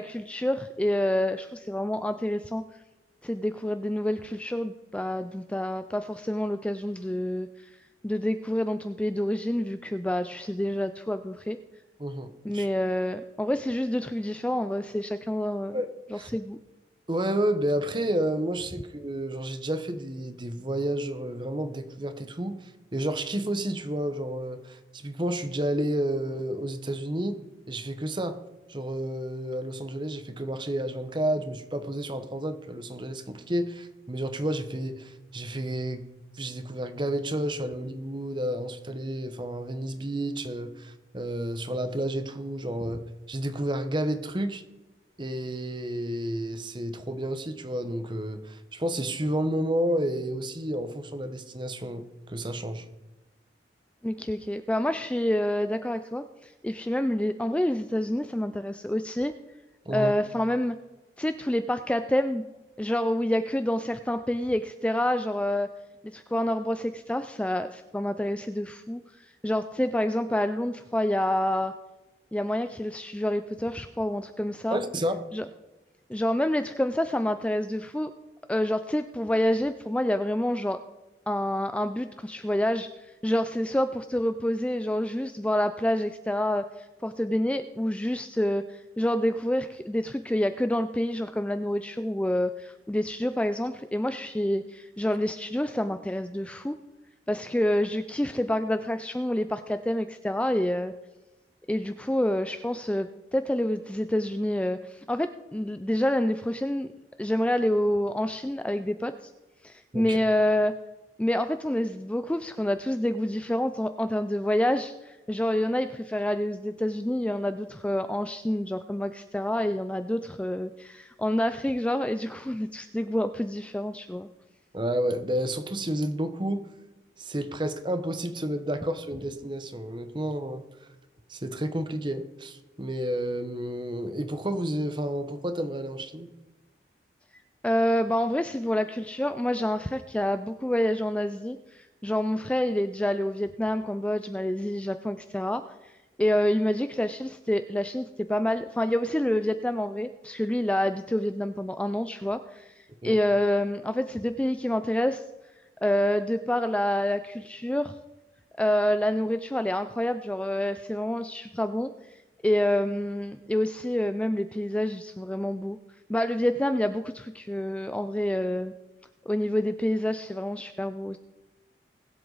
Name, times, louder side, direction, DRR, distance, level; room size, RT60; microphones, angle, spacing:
voice 1, 0.0-2.6 3.2-7.7 8.0-11.6 12.4-15.8 16.1-16.6 54.0-59.3 59.9-60.8 61.2-62.4 62.8-65.7 66.0-71.7 72.3-74.8 75.3-75.4 76.1-78.1 78.5-80.8 81.3-96.7 97.3-100.9 101.7-106.9 107.2-109.1 109.6-110.7 111.2-124.3 137.6-145.9 146.2-155.2 155.8-158.0 158.6-161.9 162.4-165.8 166.1-168.7 169.3-171.2, left 1 dB, 5° left, 9 dB, 0.3 m, -27 dB
voice 2, 12.0-12.7 15.7-15.9 16.1-16.3 17.1-27.4 27.7-28.4 28.7-36.0 36.3-43.0 43.3-44.6 45.2-52.8 59.8-60.1 74.7-75.2 109.9-110.2 124.7-126.7 127.2-130.9 131.3-136.3 153.0-153.1, right 1 dB, 25° right, 9 dB, 1.0 m, -31 dB
21.0 x 7.8 x 4.0 m, 1.1 s
head